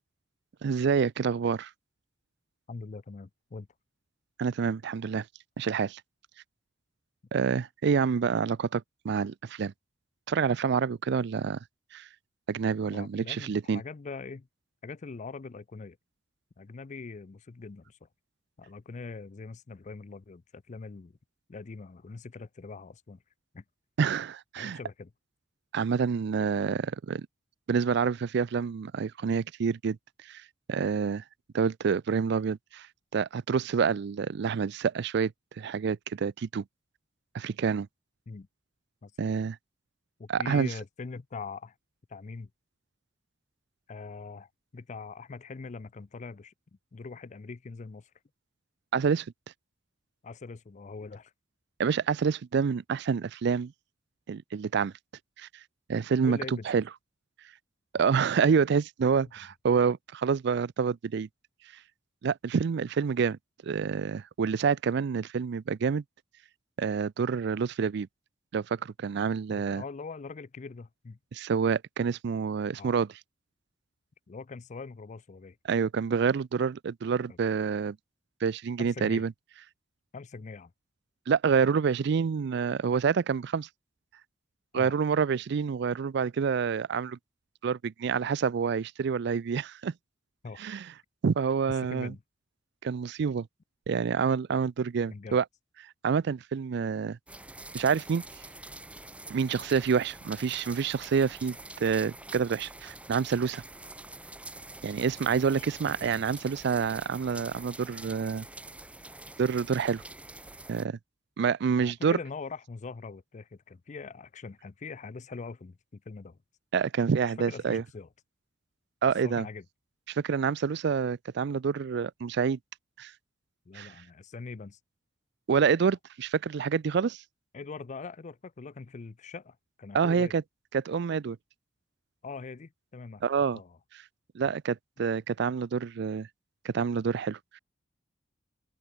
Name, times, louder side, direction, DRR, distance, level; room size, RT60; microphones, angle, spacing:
voice 1, 0.6-1.7 4.4-5.3 5.6-6.0 7.3-9.7 10.3-11.6 11.9-12.1 12.5-13.8 24.0-24.8 25.7-27.3 27.7-30.0 30.3-30.4 30.7-31.2 31.5-32.9 33.1-36.6 37.3-37.9 39.2-39.6 40.3-40.7 48.9-49.3 51.8-53.7 54.3-54.9 55.4-55.5 55.9-56.4 56.7-56.8 57.9-61.3 62.2-66.0 66.8-68.1 68.5-69.8 71.3-73.1 75.6-78.0 78.4-79.3 81.3-83.7 84.7-87.2 87.6-89.9 90.6-90.9 91.2-92.1 92.8-93.5 93.9-95.4 96.0-97.2 97.7-98.2 99.3-103.6 104.8-108.5 109.4-110.0 110.7-111.0 111.4-112.2 116.7-117.8 119.0-119.5 120.1-122.6 123.0-123.1 123.7-123.9 125.5-127.2 129.9-130.4 130.7-131.4 133.2-133.6 134.3-136.3 136.6-137.6, right 6 dB, 60° right, 0.4 m, -27 dB
voice 2, 2.7-3.7 12.9-14.5 14.8-16.0 16.6-18.1 18.6-21.2 21.5-23.2 23.5-23.6 24.6-25.1 38.3-38.5 39.0-39.1 40.2-41.7 42.1-42.5 43.9-46.5 46.9-48.1 50.2-51.3 56.2-56.7 58.0-58.1 69.5-71.2 72.8-72.9 74.3-75.6 77.3-77.4 78.8-79.3 80.1-80.7 84.7-84.9 90.4-90.8 91.9-92.2 95.1-95.4 105.3-105.7 106.0-106.3 111.8-116.4 117.2-118.1 119.2-119.6 123.7-124.8 127.5-130.3 132.2-133.2 133.5-133.8, left 4 dB, 40° left, 0.4 m, -42 dB
sound 1, 97.3-110.9, right 2 dB, 5° right, 0.9 m, -45 dB
open air
head